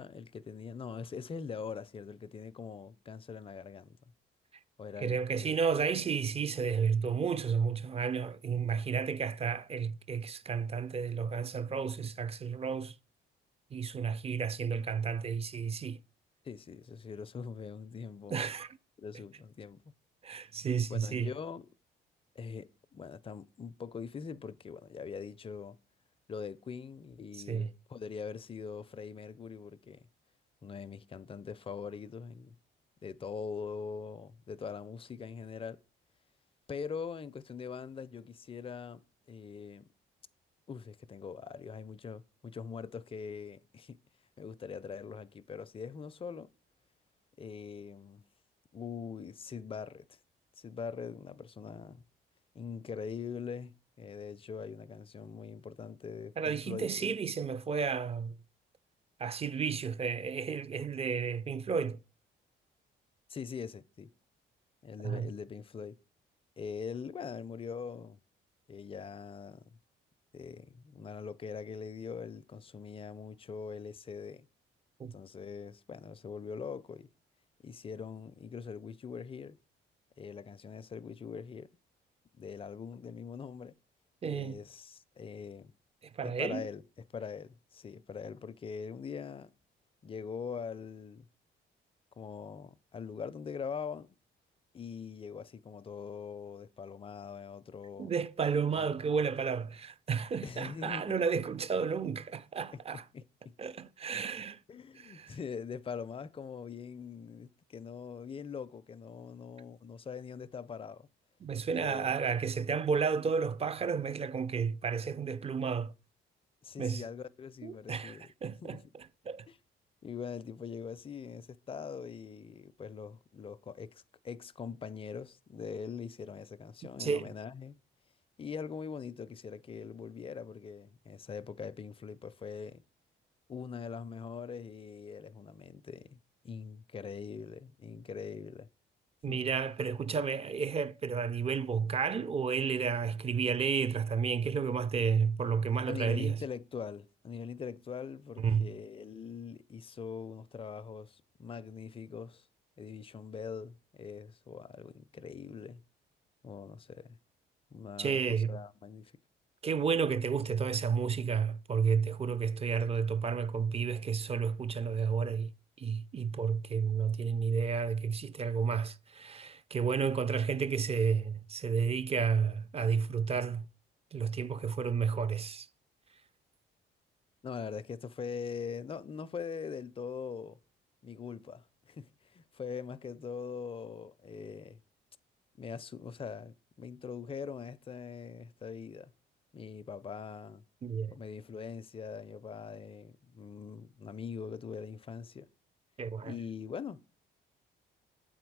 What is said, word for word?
el que tenía, no, ese, ese es el de ahora, ¿cierto? El que tiene como cáncer en la garganta. O era el, Creo que sí, no, ya ahí sí, sí se desvirtuó mucho, hace muchos años. Imagínate que hasta el ex cantante de los Guns N' Roses, Axl Rose, hizo una gira siendo el cantante de A C/D C. sí, sí, eso sí lo supe un tiempo, lo supe un tiempo. Sí, sí, Bueno, sí. yo, eh, bueno, está un poco difícil porque, bueno, ya había dicho lo de Queen y Sí. podría haber sido Freddie Mercury porque uno de mis cantantes favoritos en- de todo, de toda la música en general. Pero en cuestión de bandas, yo quisiera, eh, uf, es que tengo varios, hay muchos, muchos muertos que me gustaría traerlos aquí, pero si es uno solo, eh, uy, Sid Barrett. Sid Barrett, una persona increíble. Eh, de hecho, hay una canción muy importante de Ahora Pink dijiste Floyd Sid que... y se me fue a, a Sid Vicious, de- es el, es el de Pink Floyd. Sí, sí, ese, sí. El de, Ajá. el de Pink Floyd. Él, bueno, él murió eh, ya de una loquera que le dio. Él consumía mucho L S D. Entonces, bueno, se volvió loco y hicieron incluso el Wish You Were Here. Eh, la canción es el Wish You Were Here del álbum del mismo nombre. Eh, Es, eh, ¿es es para para él? él, es para él, sí, es para él, porque un día llegó al, como al lugar donde grababan y llegó así como todo despalomado en otro, Despalomado, qué en- buena palabra. No la había escuchado nunca. Sí, despalomado es como bien, que no, bien loco, que no, no, no sabe ni dónde está parado. Me suena Eh, a, a que se te han volado todos los pájaros, mezcla con que pareces un desplumado. sí, Me sí, s- algo, algo así parecido. Y bueno, el tipo llegó así, en ese estado, y pues los, los co- ex, ex compañeros de él le hicieron esa canción en Sí, homenaje. Y es algo muy bonito, quisiera que él volviera, porque en esa época de Pink Floyd pues fue una de las mejores y él es una mente increíble, increíble. mira, pero escúchame, ¿es, eh, pero a nivel vocal o él era, escribía letras también? ¿Qué es lo que más te, por lo que más A lo nivel traerías? intelectual, a nivel intelectual, Mm. porque él hizo unos trabajos magníficos. Division Bell es o algo increíble, o no sé, una Che, cosa magnífica. qué bueno que te guste toda esa música, porque te juro que estoy harto de toparme con pibes que solo escuchan lo de ahora y, y, y porque no tienen ni idea de que existe algo más. Qué bueno encontrar gente que se, se dedique a, a disfrutar los tiempos que fueron mejores. No, la verdad es que esto fue, no, no fue del todo mi culpa. Fue más que todo, eh, me asu- o sea, me introdujeron a esta, esta vida. Mi papá, por Bien, medio de influencia, mi papá, de un amigo que tuve de la infancia. qué bueno. Y bueno,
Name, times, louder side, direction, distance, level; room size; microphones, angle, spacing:
voice 1, 0.0-4.0 4.8-5.6 16.4-18.4 19.0-19.9 20.9-21.7 22.4-25.8 26.3-30.0 30.6-32.6 33.0-35.8 36.7-39.0 39.3-39.9 40.7-44.0 44.4-46.5 47.4-48.2 48.7-50.2 50.6-52.0 52.5-57.1 63.3-64.1 64.8-66.0 66.6-68.2 68.7-69.6 70.3-74.5 75.0-77.1 77.6-79.6 80.2-81.7 82.4-83.7 84.3-85.7 86.2-86.8 87.1-89.5 90.0-91.3 92.2-94.2 94.7-98.1 98.7-98.9 100.4-101.1 102.7-103.5 104.7-111.1 111.7-112.1 116.6-118.3 118.6-118.8 119.5-119.6 120.0-127.8 128.4-132.8 133.5-136.2 136.4-138.7 139.3-139.4 145.9-152.5 152.8-155.8 156.4-157.2 157.7-159.1 177.4-180.6 181.0-184.8 185.6-189.1 189.5-190.6 191.1-195.5 196.2-197.0, left 6 dB, 30° left, 0.4 m, -42 dB
voice 2, 5.0-13.0 13.7-16.0 18.3-18.8 20.2-21.3 27.3-27.7 56.4-58.3 59.2-62.0 65.0-65.3 75.0-75.1 84.2-84.6 86.0-86.7 98.0-103.0 103.6-104.6 104.9-105.4 111.4-115.9 116.8-117.0 117.6-119.5 127.0-127.3 139.2-146.4 148.4-148.7 158.0-158.6 159.6-165.5 165.8-173.6 174.1-175.7 190.8-191.2 196.0-196.3, right 6 dB, 30° right, 0.4 m, -32 dB
7.7 x 4.3 x 4.7 m
cardioid pair, 90°, 20 cm